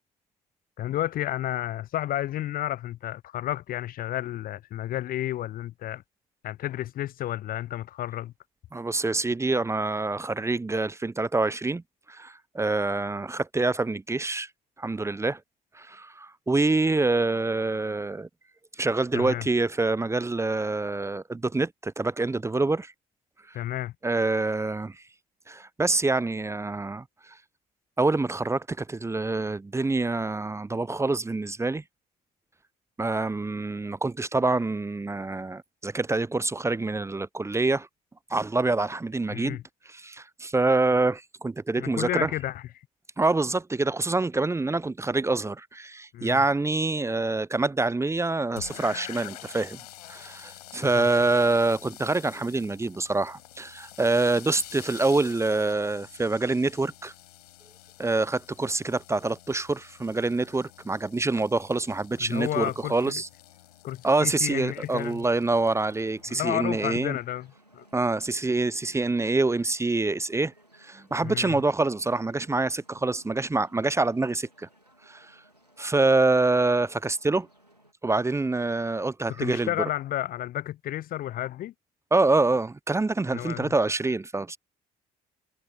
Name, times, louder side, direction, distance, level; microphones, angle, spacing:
voice 1, 0.8-6.0 6.4-8.3 19.1-19.5 23.5-23.9 39.3-39.6 41.8-42.6 46.1-46.4 50.9-51.1 62.2-63.2 63.8-65.3 66.3-67.9 71.2-71.6 79.3-81.7 83.3-83.7, left 13 dB, 45° left, 0.7 m, -31 dB
voice 2, 8.7-11.8 12.1-14.5 14.8-15.4 15.7-18.3 18.8-22.9 24.0-25.0 25.5-27.0 28.0-31.8 33.0-37.9 38.3-39.6 39.9-42.3 43.2-49.8 50.1-57.1 58.0-63.3 64.0-67.1 67.9-70.5 70.8-74.7 75.1-75.3 75.8-77.5 78.0-79.7 82.1-84.6, right 3 dB, 15° right, 0.8 m, -26 dB
sound 1, 48.6-66.4, left 14 dB, 75° left, 7.6 m, -48 dB
sound 2, 63.7-77.9, right 1 dB, 90° right, 3.5 m, -61 dB
figure-of-eight pair, 50°, 20 cm